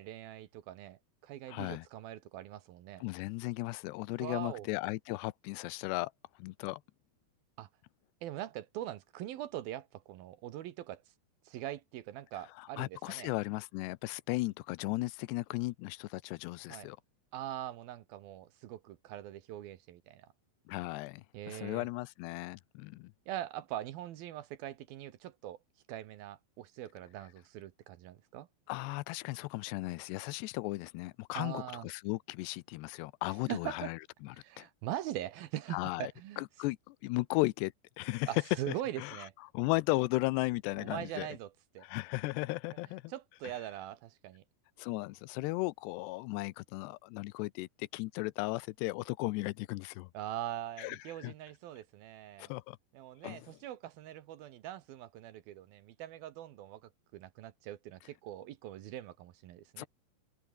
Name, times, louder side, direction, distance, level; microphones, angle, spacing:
voice 1, 0.0-3.0 4.2-4.7 7.6-7.7 8.2-11.0 11.5-13.3 16.7-16.9 17.3-20.3 21.3-21.8 23.3-25.6 25.9-28.5 31.3-31.9 33.5-33.9 34.3-36.4 38.3-39.3 40.8-41.9 43.1-44.4 50.1-52.5 52.9-59.9, right 13 dB, 70° right, 2.8 m, -42 dB
voice 2, 1.5-1.9 3.0-6.1 6.4-6.8 12.6-17.0 20.7-23.1 28.7-34.7 35.7-36.1 36.4-38.3 38.7-39.3 39.5-41.3 41.8-43.1 44.8-50.1 50.8-51.3 52.4-52.8 53.2-53.6 59.8-59.9, left 21 dB, 85° left, 2.7 m, -36 dB
omnidirectional pair, 4.8 m